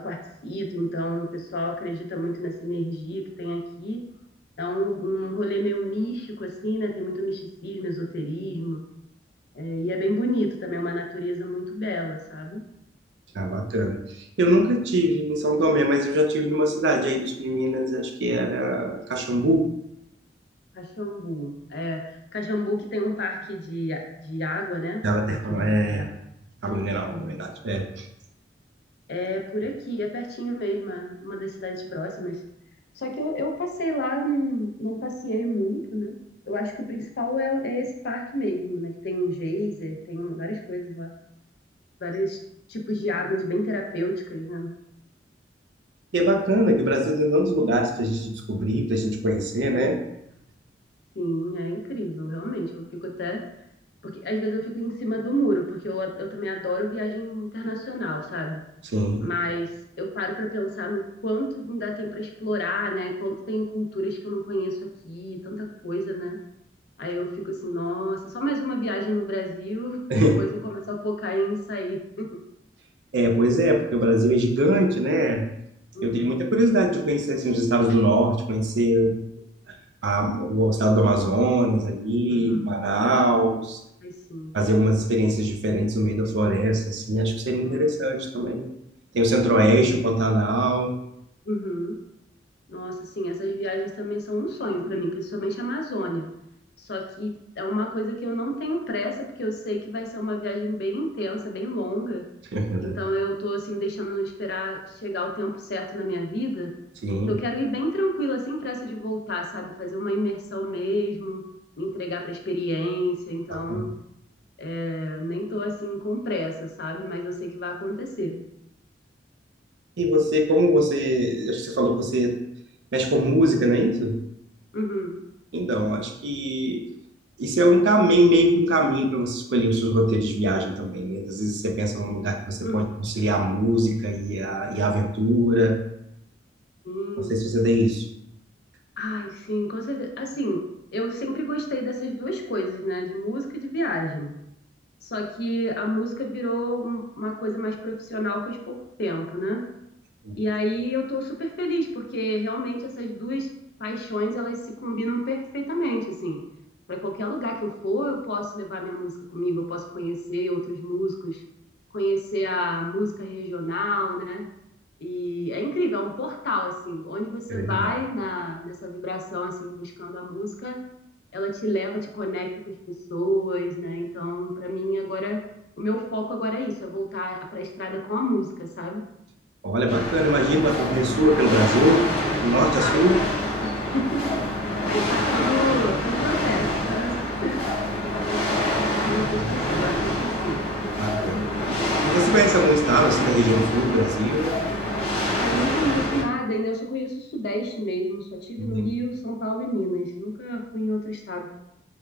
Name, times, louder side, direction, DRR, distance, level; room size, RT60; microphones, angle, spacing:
voice 1, 0.0-4.0 4.6-8.8 9.5-12.6 20.7-22.0 22.3-26.1 27.1-27.4 29.1-32.4 33.0-36.2 36.5-41.1 42.0-42.4 42.7-44.8 49.7-50.0 51.2-53.4 54.0-58.6 59.2-66.4 67.0-72.4 75.9-76.4 82.3-82.6 84.0-84.5 87.6-87.9 89.8-90.0 91.5-92.0 92.7-96.3 96.8-102.3 102.8-106.8 107.3-111.4 111.8-113.9 114.6-118.4 124.7-125.2 132.6-132.8 136.8-137.3 139.0-140.7 140.9-144.3 145.0-149.6 150.3-153.5 153.8-156.4 156.9-161.4 161.9-164.4 165.0-170.8 171.3-175.4 175.8-179.0 182.8-184.4 184.9-187.7 188.3-190.6 191.2-191.6 195.3-201.5, equal, 65° left, 3 dB, 0.6 m, -29 dB
voice 2, 13.3-14.0 14.4-19.7 25.0-26.0 26.6-28.0 46.1-49.9 58.9-59.2 70.1-70.4 73.1-75.4 76.0-79.1 80.0-83.8 84.5-88.7 89.1-90.9 102.5-103.0 107.0-107.3 113.5-113.8 120.0-122.3 122.9-124.2 125.5-126.8 127.4-135.8 137.3-138.0 150.2-150.4 167.5-167.9 179.6-182.0 182.4-183.1 189.3-189.5 191.0-191.8 192.0-194.6 198.6-198.9, right 1 dB, 85° right, 4 dB, 0.5 m, -22 dB
sound 1, 179.9-196.2, left 1 dB, 35° left, 0.9 m, -26 dB
3.5 x 2.3 x 3.3 m, 0.78 s
head